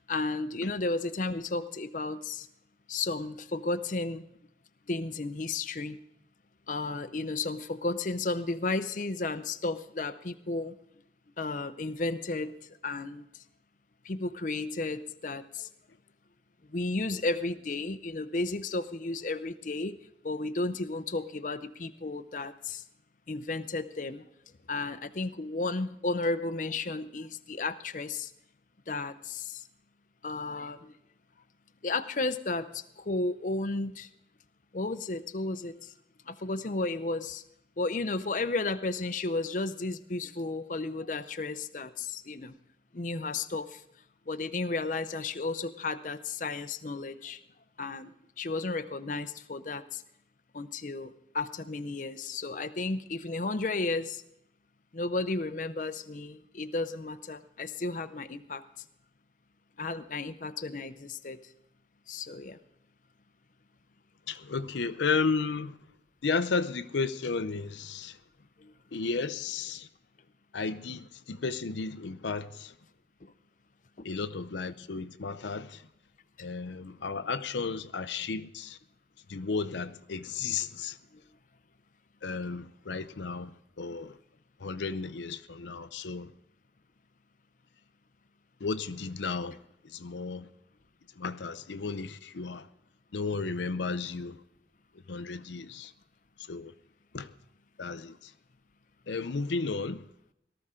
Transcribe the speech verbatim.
And you know, there was a time we talked about some forgotten things in history. Uh, you know, some forgotten some devices and stuff that people uh, invented and people created that we use every day. You know, basic stuff we use every day, but we don't even talk about the people that invented them. And I think one honorable mention is the actress that um, the actress that co-owned, what was it? What was it? I've forgotten what it was. But you know, for every other person, she was just this beautiful Hollywood actress that you know knew her stuff. But they didn't realize that she also had that science knowledge, and she wasn't recognized for that until after many years. So I think if in a hundred years nobody remembers me, it doesn't matter. I still had my impact. I had my impact when I existed. So yeah. Okay. Um, the answer to the question is yes. I did. The person did impact a lot of lives, so it mattered. Um, our actions are shaped to the world that exists um, right now or one hundred years from now. So what you did now is more, it matters, even if you are, no one remembers you in one hundred years. So that's it. Um, moving on,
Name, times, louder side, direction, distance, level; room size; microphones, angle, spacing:
voice 1, 0.1-2.5 2.9-4.2 4.9-6.0 6.7-10.8 11.4-12.5 12.8-13.3 14.0-15.7 16.7-20.0 20.2-22.8 23.3-24.2 24.7-28.3 28.9-29.6 30.2-30.9 31.8-34.1 34.7-35.9 36.3-37.4 37.8-42.5 42.9-43.8 44.3-47.4 47.8-48.1 48.4-50.0 50.5-54.2 54.9-58.6 59.8-61.4 62.1-62.6 68.6-68.7 73.2-73.3 74.0-74.1 76.4-76.5, left 3 dB, 45° left, 0.6 m, -33 dB
voice 2, 64.3-65.8 66.2-68.2 68.9-69.9 70.5-72.7 74.0-75.9 76.4-78.8 79.3-81.0 82.2-84.2 84.6-86.3 88.6-89.6 89.8-90.5 91.2-92.7 93.1-94.4 95.1-95.9 96.5-96.7 97.1-97.3 97.8-98.3 99.1-100.0, left 4 dB, 80° left, 0.6 m, -33 dB
18.5 x 13.5 x 3.7 m
head